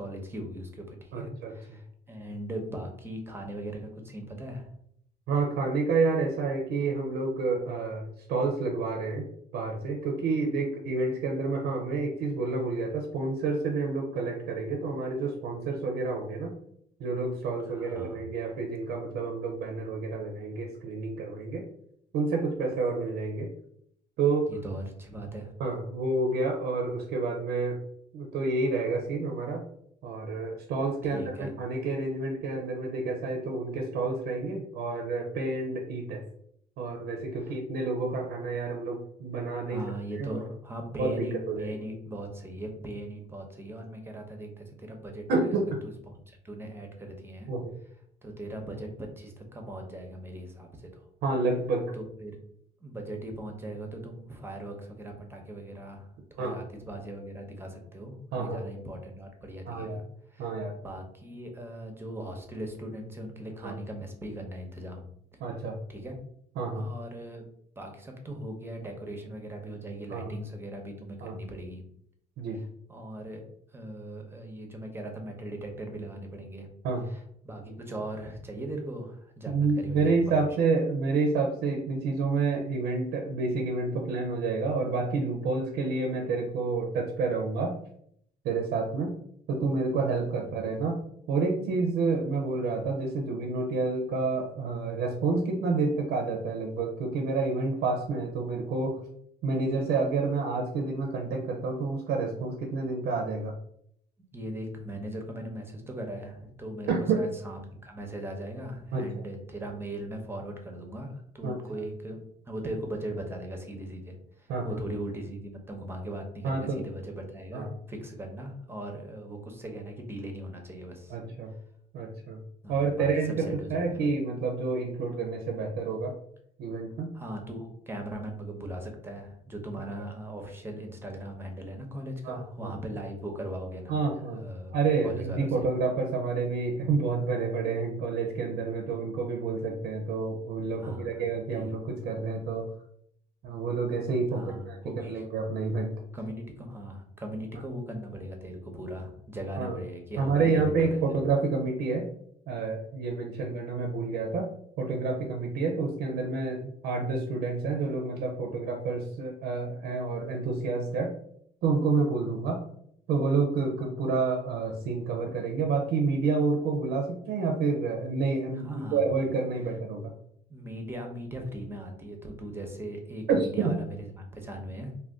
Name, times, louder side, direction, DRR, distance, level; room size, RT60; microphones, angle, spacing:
voice 1, 0.0-4.7 17.7-18.2 24.5-25.5 31.1-31.6 37.4-37.5 39.6-47.5 48.2-51.0 51.9-52.4 52.8-60.0 60.3-65.0 65.3-65.4 65.9-66.2 66.7-67.4 67.8-71.8 72.5-73.4 73.7-76.7 77.0-80.5 90.4-90.6 104.3-121.2 122.6-124.0 127.1-134.0 134.4-134.7 135.0-135.7 140.8-141.2 141.6-141.7 144.3-145.2 146.1-151.2 168.6-169.0 170.5-174.9, right 1 dB, 15° right, 2 dB, 0.6 m, -39 dB
voice 2, 1.1-1.5 5.3-9.3 9.5-16.5 17.0-21.7 22.1-23.5 24.2-24.5 25.6-27.8 28.1-29.7 30.0-36.2 36.8-39.8 40.1-40.4 41.0-41.7 45.3-45.8 47.5-47.7 51.2-51.9 56.4-56.6 58.3-58.6 59.7-60.0 60.4-60.7 63.6-63.8 65.4-65.8 66.6-66.9 70.1-70.4 71.2-71.4 72.4-72.6 76.8-77.1 79.5-87.7 88.4-89.2 89.5-91.0 91.3-99.0 99.4-103.5 106.9-107.2 108.9-109.1 111.4-111.8 114.5-114.8 116.4-116.8 117.5-117.7 121.1-121.5 121.9-122.4 122.7-126.1 126.6-127.1 132.2-132.7 133.9-142.7 143.4-145.9 149.6-149.8 150.2-152.1 152.5-154.5 154.8-161.1 161.6-162.6 163.1-170.1 173.3-173.8, right 4 dB, 75° right, 2 dB, 0.5 m, -29 dB
2.5 x 2.2 x 3.4 m, 0.68 s
cardioid pair, 110°, 17 cm